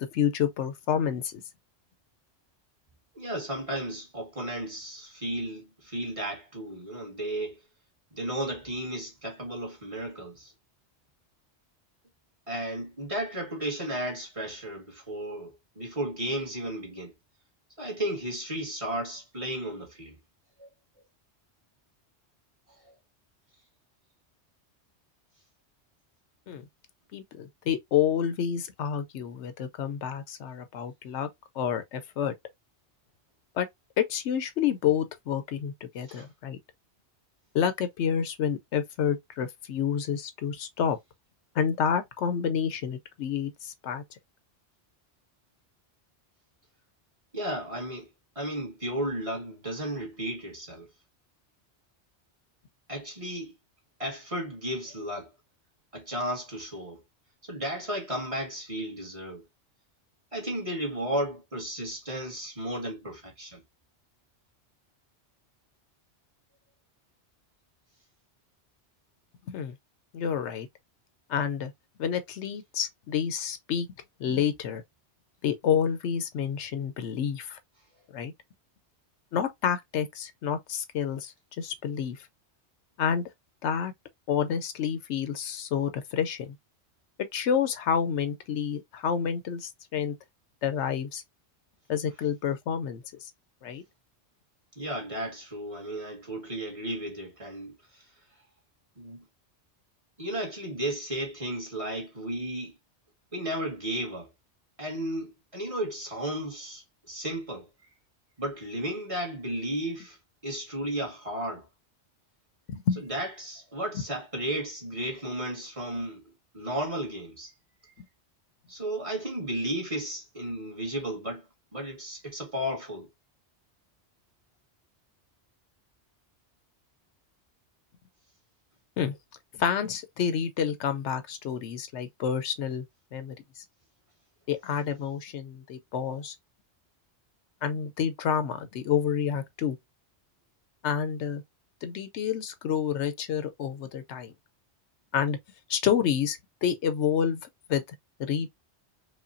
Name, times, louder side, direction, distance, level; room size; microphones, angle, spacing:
voice 1, 0.1-1.4 26.5-26.7 27.1-31.3 31.6-32.3 33.6-33.7 34.0-36.6 37.5-41.0 41.5-44.0 69.5-69.8 70.1-70.7 71.3-71.7 72.0-73.9 74.2-74.8 75.4-77.6 78.1-78.3 79.3-82.3 83.0-83.2 83.6-83.9 84.3-86.6 87.3-90.2 90.6-91.2 91.9-93.3 93.6-93.8 112.7-113.0 113.9-114.0 129.0-129.1 129.5-132.8 133.1-133.6 134.5-136.4 137.6-139.8 140.8-141.4 141.8-144.3 145.1-145.4 145.7-147.4 147.7-147.8 148.2-148.5, left 8 dB, 85° left, 0.9 m, -29 dB
voice 2, 3.2-7.6 8.1-10.5 12.5-17.1 17.8-20.2 20.6-20.7 36.1-36.3 47.3-48.1 48.4-50.9 52.9-53.5 54.0-55.3 55.9-57.0 57.4-59.4 60.3-63.6 94.8-98.0 99.0-99.2 100.2-102.8 103.3-104.3 104.8-107.7 108.4-110.2 110.4-111.7 113.0-116.2 116.5-117.5 118.7-121.5 121.7-123.1, right 1 dB, 30° right, 1.8 m, -34 dB
5.0 x 2.2 x 2.6 m
omnidirectional pair, 1.2 m